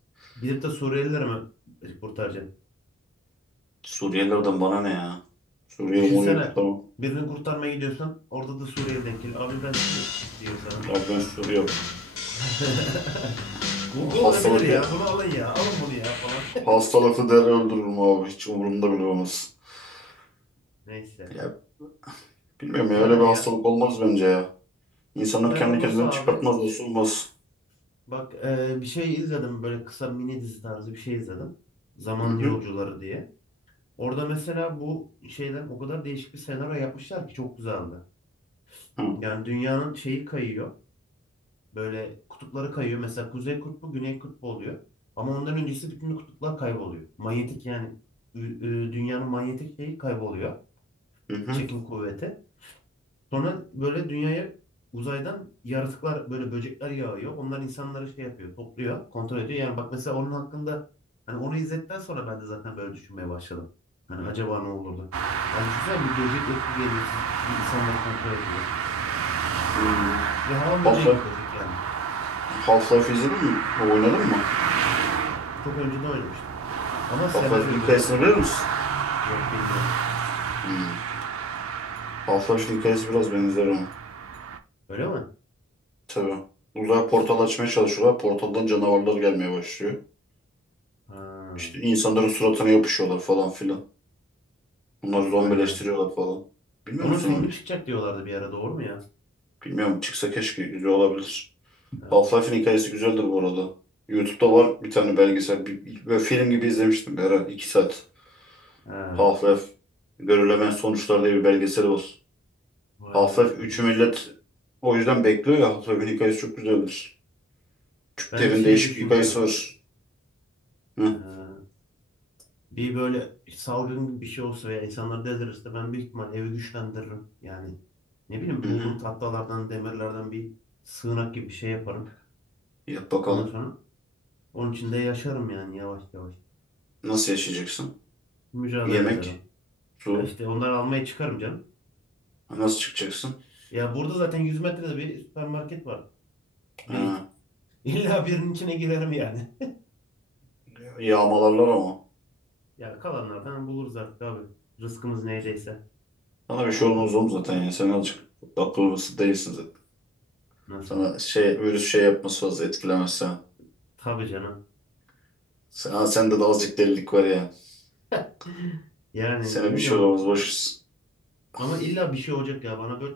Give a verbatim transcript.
Gidip de Suriyelileri mi kurtaracaksın? Suriyelilerden bana ne ya? Suriye Düşünsene. oluyor tamam. Birini kurtarmaya gidiyorsan orada da Suriyeli denk geliyor. Abi ben diyor sana. Ya ben Suriye. Bu olabilir ya. Bunu alın ya. Alın bunu ya falan. Hastalıklı der öldürürüm abi. Hiç umurumda bile olmaz. Neyse. Ya, bilmiyorum ya öyle bir ya. hastalık olmaz bence ya. İnsanlar Ben kendi olursa kendilerini abi çıkartmaz nasıl olmaz. bak e, bir şey izledim böyle kısa mini dizi tarzı bir şey izledim. Hı Zaman hı. Yolcuları diye. Orada mesela bu şeyden o kadar değişik bir senaryo yapmışlar ki çok güzeldi. Hı. Yani dünyanın şeyi kayıyor. Böyle kutupları kayıyor. Mesela Kuzey Kutbu, Güney Kutbu oluyor. Ama ondan öncesi bütün kutuplar kayboluyor. Manyetik yani ü- ü- dünyanın manyetik şeyi kayboluyor. Hı hı. Çekim kuvveti. Sonra böyle dünyaya uzaydan yaratıklar böyle böcekler yağıyor. Onlar insanları şey yapıyor, topluyor, kontrol ediyor. Yani bak mesela onun hakkında hani onu izledikten sonra ben de zaten böyle düşünmeye başladım. Hani acaba ne olurdu? Yani güzel bir böcek ırkı geliyor, siz- insanları kontrol ediyor. Hmm. Ve hamam böceği gibi Half-Life, böcek yani. Half-Life izledin mi? Oynadın mı? Çok önceden oynamıştım. Ama Half-Life senaryo güzel. hikayesini bilir misin? Yok bilmiyorum. Hmm. Half-Life'in hikayesi biraz benzer ama. Öyle mi? Tabii. Uzaya portal açmaya çalışıyorlar. Portaldan canavarlar gelmeye başlıyor. Ha, İşte insanların suratına yapışıyorlar falan filan. Bunları aynen. zombileştiriyorlar falan. Bilmiyor Onun musun? filmi çıkacak diyorlardı bir ara doğru mu ya? Bilmiyorum. Çıksa keşke güzel olabilir. Evet. Half-Life'in hikayesi güzeldir bu arada. YouTube'da var bir tane belgesel. Bir, böyle film gibi izlemiştim bir ara. iki saat. Ha, Half-Life. Görülemeyen Sonuçlar diye bir belgeseli var. vay be. Half-Life üçü millet o yüzden bekliyor ya. Half-Life'in hikayesi çok güzeldir. Çok Ben de derin şeyi değişik bir hikayesi düşünüyorum. var. Hı. Ee, bir böyle salgın gibi bir şey olsa veya insanlar delirirse ben büyük ihtimal evi güçlendiririm. Yani ne bileyim Hı hı. bulduğum tahtalardan, demirlerden bir sığınak gibi bir şey yaparım. Yap Ondan bakalım. sonra onun içinde yaşarım yani yavaş yavaş. Nasıl yaşayacaksın? Mücadele Yemek, ederim. Ya su. işte onları almaya çıkarım canım. Nasıl çıkacaksın? Ya burada zaten yüz metrede bir süpermarket var. Bir Ha. illa birinin içine girerim yani. Yağmalarlar ama. Ya kalanlardan buluruz artık abi. Rızkımız neydeyse. Sana bir şey olmaz oğlum zaten ya. Sen azıcık akıllısı değilsin zaten. Nasıl? Sana şey virüs şey yapması fazla etkilemez sen. Tabii canım. Sen, sende de azıcık delilik var ya. Yani Sana bir şey bilmiyorum. olmaz boşuz. Ama illa bir şey olacak ya. Bana böyle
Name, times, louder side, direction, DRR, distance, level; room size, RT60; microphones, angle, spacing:
voice 1, 0.4-1.4 1.8-2.4 6.0-6.5 7.0-10.0 10.4-10.8 12.3-13.4 13.9-16.6 20.9-21.3 22.9-23.4 25.4-26.4 28.1-31.5 32.0-33.2 34.0-38.0 38.7-38.8 39.2-40.7 41.7-42.1 42.5-44.7 45.2-47.9 48.3-50.5 51.5-52.3 52.6-52.7 53.3-54.5 54.9-58.5 58.8-60.8 61.3-63.6 64.1-65.1 65.5-68.6 70.4-71.8 75.6-76.4 77.1-78.2 79.2-79.9 84.9-85.2 91.1-91.7 95.3-95.7 97.0-99.0 102.0-102.2 108.8-109.2 113.0-113.8 118.3-119.3 121.1-121.6 122.7-127.7 128.3-130.4 130.9-132.0 133.2-133.7 134.5-136.3 138.5-139.3 140.1-141.6 143.7-146.0 146.9-147.1 147.8-149.7 152.8-154.4 154.8-155.8 160.7-160.9 164.0-164.5 165.9-166.0 168.1-168.8 169.1-170.0 171.6-173.1, left 1 dB, 35° left, 2 dB, 1.1 m, -30 dB
voice 2, 3.9-5.2 5.8-6.7 10.8-11.7 13.9-14.8 16.7-20.1 21.3-21.5 22.1-22.2 22.6-24.5 25.2-27.2 32.2-32.5 39.0-39.2 51.3-51.6 69.8-70.2 70.8-71.2 72.5-74.4 77.3-78.6 80.6-81.0 82.3-83.9 86.1-86.4 86.7-90.0 91.6-93.8 95.0-96.4 96.9-97.5 99.6-101.4 102.1-103.7 104.1-108.0 109.2-109.6 110.2-112.1 113.1-114.3 114.8-117.1 118.4-119.7 121.0-121.1 128.6-128.9 132.9-133.4 137.0-137.9 138.8-139.2 140.0-140.3 142.5-143.3 146.9-147.2 150.8-151.9 156.5-158.1 158.6-159.6 160.9-163.4 165.7-167.5 169.5-170.7, equal, ahead, -1 dB, 1.0 m, -22 dB
sound 1, 8.8-16.5, left 4 dB, 90° left, 1.0 m, -33 dB
sound 2, 65.1-84.6, right 7 dB, 85° right, 0.5 m, -29 dB
4.2 x 2.1 x 4.5 m, 0.32 s
head